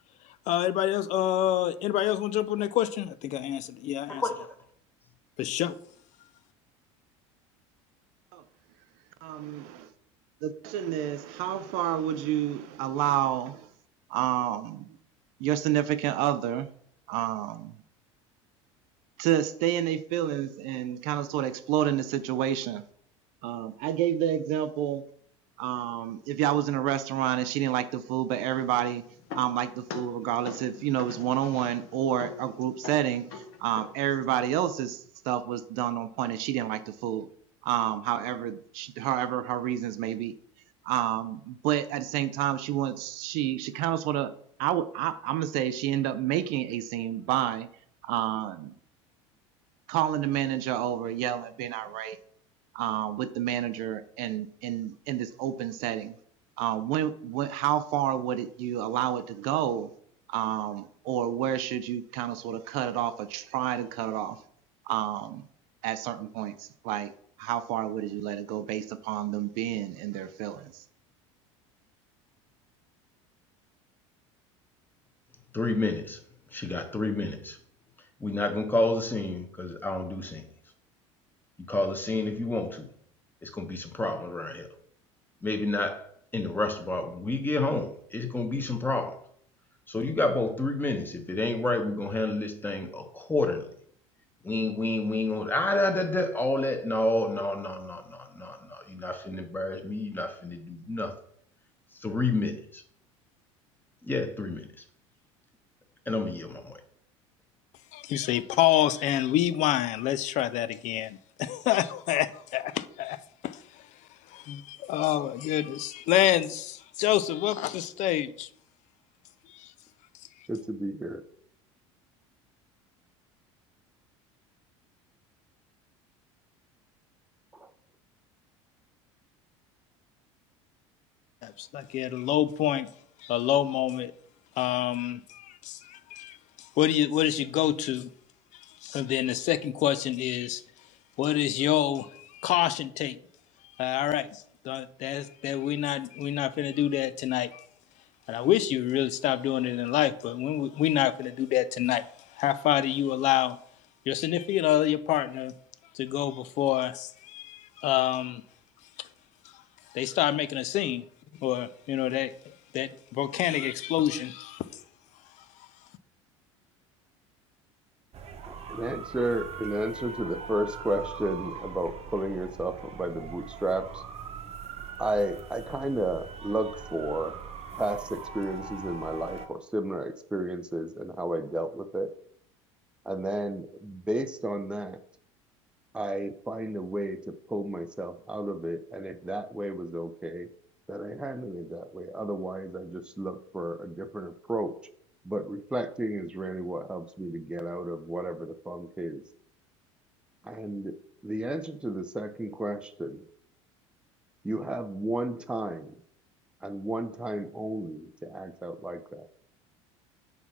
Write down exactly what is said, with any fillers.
Uh, anybody else? Uh, anybody else want to jump on that question? I think I answered it. Yeah, I answered it. For sure. Um, the question is, how far would you allow um, your significant other um, to stay in their feelings and kind of sort of explode in the situation? Um, I gave the example, um, if y'all was in a restaurant and she didn't like the food, but everybody um, liked the food, regardless if, you know, it was one-on-one or a group setting, um, everybody else's stuff was done on point and she didn't like the food, um, however, she, however her reasons may be. Um, but at the same time, she wants, she, she kind of sort of, I would, I, I'm gonna say she ended up making a scene by, um, calling the manager over, yelling, being irate, uh, with the manager in, in, in this open setting. Um, when, when, how far would it, you allow it to go? Um, or where should you kind of sort of cut it off or try to cut it off, um, at certain points? Like, how far would you let it go based upon them being in their feelings? Three minutes. She got three minutes. We're not gonna call the scene because I don't do scenes. You call the scene if you want to. It's gonna be some problems around here. Maybe not in the restaurant. When we get home, it's gonna be some problems. So you got about three minutes. If it ain't right, we're gonna handle this thing accordingly. We ain't, we ain't, we ain't gonna, ah, da, da, da, all that. No, no, no, no, no, no, no. You're not finna embarrass me. You're not finna do nothing. Three minutes. Yeah, three minutes. And I'm gonna yield my mic. You say pause and rewind. Let's try that again. Oh my goodness. Lance, Joseph, welcome to the stage. Good to be here. It's like you're at a low point, a low moment. Um, what do you? What is your go-to? And then the second question is, what is your caution tape? Uh, all right, so that's that. We're not we're not gonna do that tonight. And I wish you would really stop doing it in life, but when we, we're not gonna do that tonight. How far do you allow your significant other, your partner, to go before um, they start making a scene? Or, you know, that that volcanic explosion? In answer, in answer to the first question about pulling yourself up by the bootstraps, I I kind of look for past experiences in my life or similar experiences and how I dealt with it. And then based on that, I find a way to pull myself out of it. And if that way was okay, that I handle it that way. Otherwise, I just look for a different approach. But reflecting is really what helps me to get out of whatever the funk is. And the answer to the second question, you have one time and one time only to act out like that.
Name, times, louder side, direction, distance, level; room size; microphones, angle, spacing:
voice 1, 0.5-4.2 5.4-5.8 107.9-113.8 114.3-118.5 119.5-119.7 131.4-132.9 133.2-134.1 134.6-138.1 138.5-140.6 141.2-143.2 143.8-147.6 148.3-152.1 152.3-153.6 154.1-155.5 155.9-158.4 159.0-159.1 159.9-161.0 161.4-164.7, left 12 dB, 50° left, 0.5 m, -27 dB
voice 2, 4.1-4.6 75.5-76.2 76.5-77.6 78.2-80.5 81.7-82.9 83.4-84.7 85.4-86.1 86.3-89.2 89.9-93.7 94.4-101.2 101.9-102.8 104.0-104.8 106.1-106.8, left 2 dB, 10° left, 1.1 m, -29 dB
voice 3, 9.2-9.9 10.4-13.7 14.1-14.9 15.4-16.7 17.1-17.7 19.2-22.8 23.4-25.0 25.6-29.0 29.3-37.3 37.6-40.3 40.8-44.3 44.6-47.7 48.0-48.7 49.9-52.2 52.7-56.2 56.6-59.9 60.3-64.4 64.9-65.5 65.8-67.1 67.4-70.8, right 12 dB, 55° right, 0.4 m, -29 dB
sound 1, 28.5-34.3, left 6 dB, 65° left, 1.0 m, -44 dB
voice 4, 120.5-121.2 127.5-127.7 168.5-174.0 175.0-177.4 177.8-182.1 183.0-185.0 185.9-190.5 190.9-194.8 195.2-199.3 200.4-203.2 204.4-206.0 206.6-209.3, right 1 dB, 5° right, 0.5 m, -33 dB
sound 2, 168.1-179.5, right 6 dB, 40° right, 1.0 m, -41 dB
4.6 x 4.0 x 5.6 m
hypercardioid pair, 70°, 16 cm